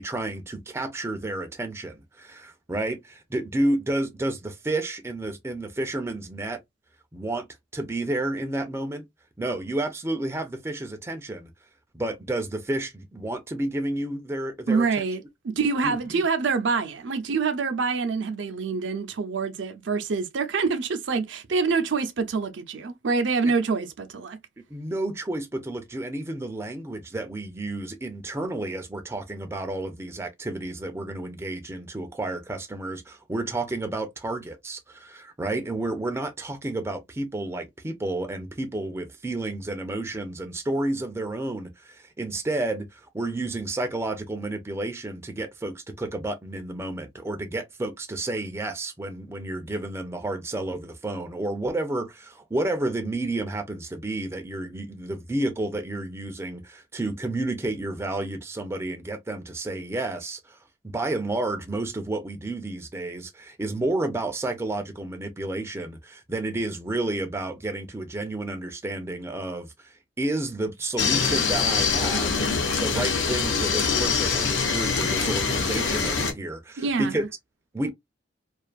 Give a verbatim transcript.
trying to capture their attention, right? Do, do does does the fish in the in the fisherman's net want to be there in that moment? No, you absolutely have the fish's attention, but does the fish want to be giving you their their right? Attention? Do you have do you have their buy-in? Like, do you have their buy-in, and have they leaned in towards it? Versus they're kind of just like, they have no choice but to look at you, right? They have no choice but to look. No choice but to look at you, and even the language that we use internally as we're talking about all of these activities that we're going to engage in to acquire customers, we're talking about targets. Right. And we're we're not talking about people like people and people with feelings and emotions and stories of their own. Instead, we're using psychological manipulation to get folks to click a button in the moment, or to get folks to say yes when when you're giving them the hard sell over the phone, or whatever whatever the medium happens to be that you're the vehicle that you're using to communicate your value to somebody and get them to say yes. By and large, most of what we do these days is more about psychological manipulation than it is really about getting to a genuine understanding of, is the solution that I have the right thing for this person, or this group, or this organization over here? Yeah. Because we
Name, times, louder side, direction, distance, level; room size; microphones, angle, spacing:
voice 1, 0.0-6.6 7.1-7.5 7.7-9.1 9.4-11.5 11.9-14.9 15.8-16.2 24.7-60.6 60.9-72.4 72.8-77.2 77.7-77.9, right 2 dB, 15° right, 0.4 m, -31 dB
voice 2, 14.7-24.4 76.8-77.3, right 4 dB, 70° right, 0.5 m, -26 dB
sound 1, 71.0-76.3, left 5 dB, 80° left, 0.7 m, -24 dB
2.5 x 2.4 x 2.3 m
head